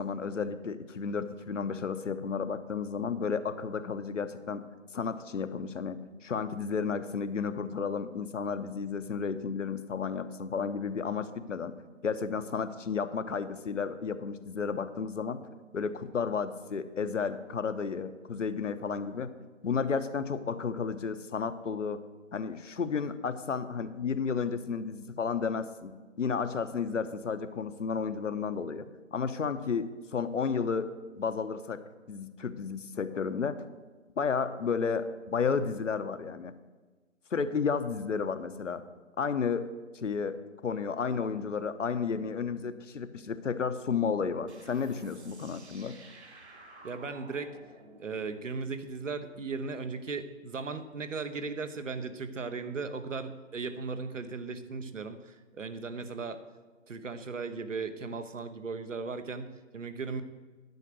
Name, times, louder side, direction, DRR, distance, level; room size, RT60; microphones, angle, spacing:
voice 1, 0.0-4.6 4.9-11.7 12.0-15.4 15.7-19.3 19.6-22.0 22.3-30.9 31.2-31.8 32.1-33.6 34.2-36.5 37.3-38.8 39.2-39.7 39.9-46.0, left 5 dB, 70° left, 10 dB, 0.9 m, -32 dB
sound 1, 44.5-49.8, right 3 dB, 60° right, 2.5 m, -54 dB
voice 2, 46.8-47.6 48.0-56.4 56.9-60.2, right 4 dB, 75° right, 9 dB, 1.0 m, -37 dB
10.5 x 5.1 x 8.0 m, 1.3 s
figure-of-eight pair, 145°, 38 cm